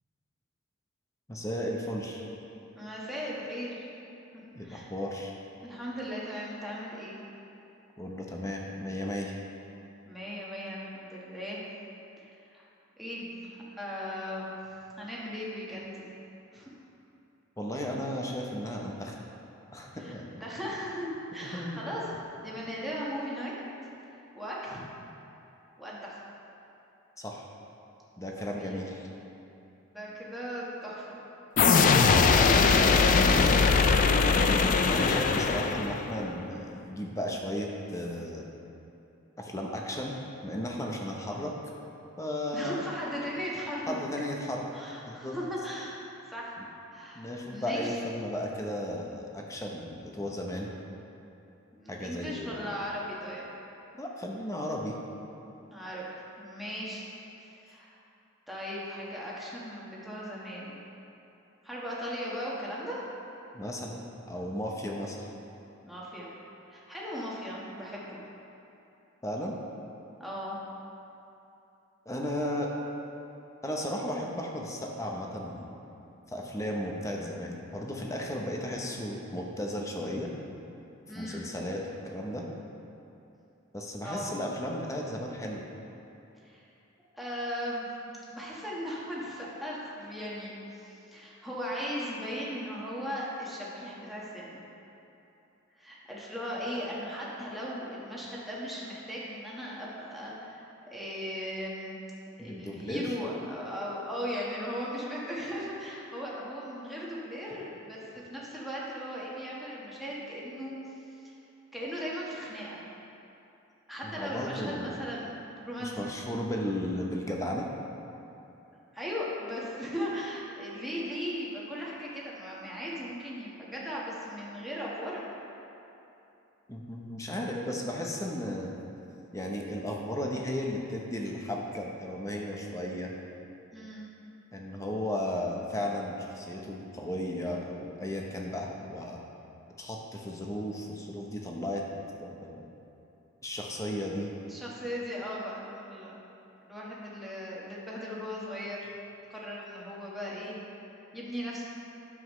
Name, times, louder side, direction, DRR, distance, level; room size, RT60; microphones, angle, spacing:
voice 1, 1.3-2.2 4.5-5.3 8.0-9.3 17.6-19.2 19.7-20.4 21.4-21.8 27.2-27.4 28.2-29.0 33.4-33.8 34.9-38.5 39.4-40.2 40.4-41.5 42.2-42.8 43.9-44.6 45.1-45.4 46.6-46.7 47.1-50.7 51.9-52.7 53.9-54.9 63.5-64.0 64.3-65.2 69.2-69.6 72.1-72.7 73.6-75.7 76.3-80.3 81.1-82.4 83.7-85.6 102.4-103.1 114.0-115.0 115.8-117.7 126.7-128.7 129.3-133.1 134.5-139.2 139.8-141.8 142.2-142.6 143.4-144.3, left 1 dB, 15° left, 0 dB, 0.7 m, -35 dB
voice 2, 2.7-3.9 4.6-4.9 5.6-7.2 10.0-11.6 12.5-12.7 13.0-14.5 15.0-16.0 16.5-16.7 19.9-20.1 20.4-22.1 22.4-23.5 24.3-24.8 25.8-26.2 28.5-28.8 29.6-31.1 31.7-33.0 34.9-35.3 42.5-44.0 44.7-46.6 46.9-48.0 51.7-53.4 55.7-56.0 56.4-57.1 57.4-58.0 58.5-60.8 61.6-63.0 65.8-66.3 66.7-68.2 70.2-70.6 81.1-81.5 84.0-84.3 86.4-86.6 87.1-87.9 88.3-94.6 95.7-100.6 100.9-102.0 102.4-110.8 111.2-111.3 111.7-112.8 113.9-116.0 118.9-125.2 133.7-134.1 144.5-146.1 146.6-148.9 149.3-150.6 151.1-151.6, equal, ahead, -7 dB, 1.3 m, -37 dB
sound 1, 31.6-36.2, left 5 dB, 40° left, 0.3 m, -21 dB
9.6 x 7.1 x 3.1 m, 2.9 s
head